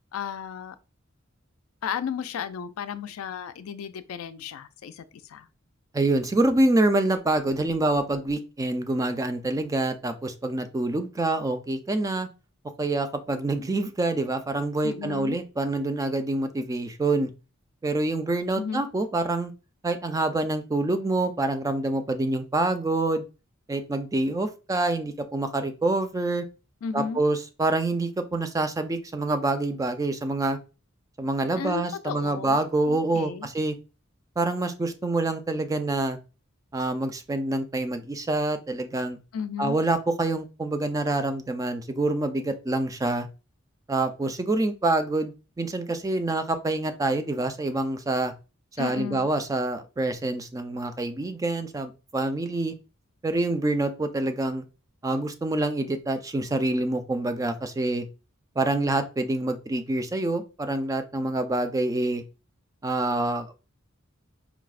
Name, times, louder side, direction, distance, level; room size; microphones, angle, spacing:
voice 1, 0.1-0.8 1.8-5.5 14.8-15.4 18.5-18.9 26.8-27.2 31.5-32.6 32.9-33.5 39.3-39.8 48.8-49.3, left 7 dB, 90° left, 0.4 m, -34 dB
voice 2, 5.9-12.3 12.8-17.3 17.8-19.5 19.8-23.2 23.7-26.5 26.9-30.6 31.2-33.8 34.4-36.2 36.7-39.2 39.6-43.3 43.9-48.3 48.8-52.7 53.2-54.6 55.0-58.0 58.6-62.2 62.8-63.6, right 2 dB, 15° right, 0.3 m, -26 dB
4.7 x 2.0 x 2.4 m
head